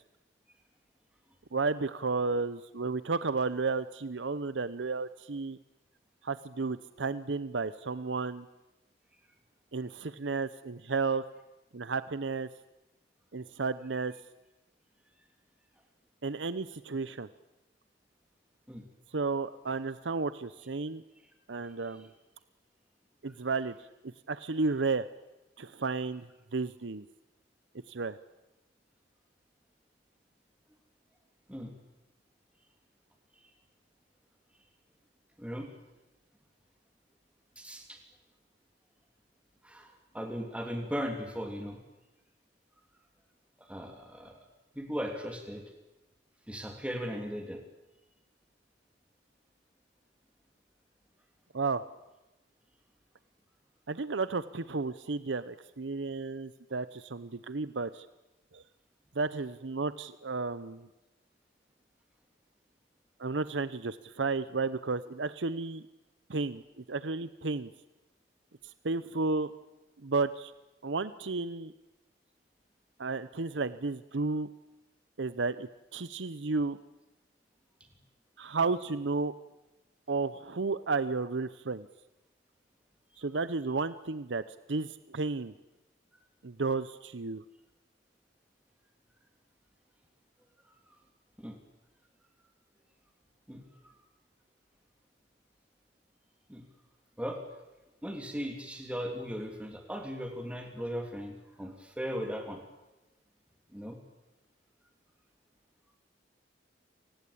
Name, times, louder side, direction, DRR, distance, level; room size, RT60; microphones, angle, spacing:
voice 1, 1.5-5.6 6.2-8.5 9.7-11.2 11.7-12.5 13.3-14.1 16.2-17.3 19.1-21.0 21.5-22.1 23.2-23.8 24.3-25.1 25.6-27.1 27.9-28.2 51.5-51.8 53.9-58.0 58.5-58.6 59.1-60.9 63.2-65.9 66.3-67.7 68.8-69.5 70.0-70.5 70.8-71.7 73.0-74.5 75.2-76.8 78.4-79.3 80.1-81.9 83.2-84.4 84.7-85.5 86.4-87.4, right 4 dB, 85° right, 14 dB, 0.8 m, -32 dB
voice 2, 21.7-22.1 31.5-31.8 33.3-33.4 35.4-35.7 37.6-38.0 39.6-41.8 43.6-44.4 44.7-45.6 46.5-47.6 83.1-83.2 90.6-90.8 91.4-91.6 93.5-93.9 96.5-96.7 97.2-97.4 98.0-102.6 103.7-104.0, equal, 5° right, 3 dB, 2.9 m, -38 dB
29.5 x 19.5 x 8.7 m, 1.0 s
head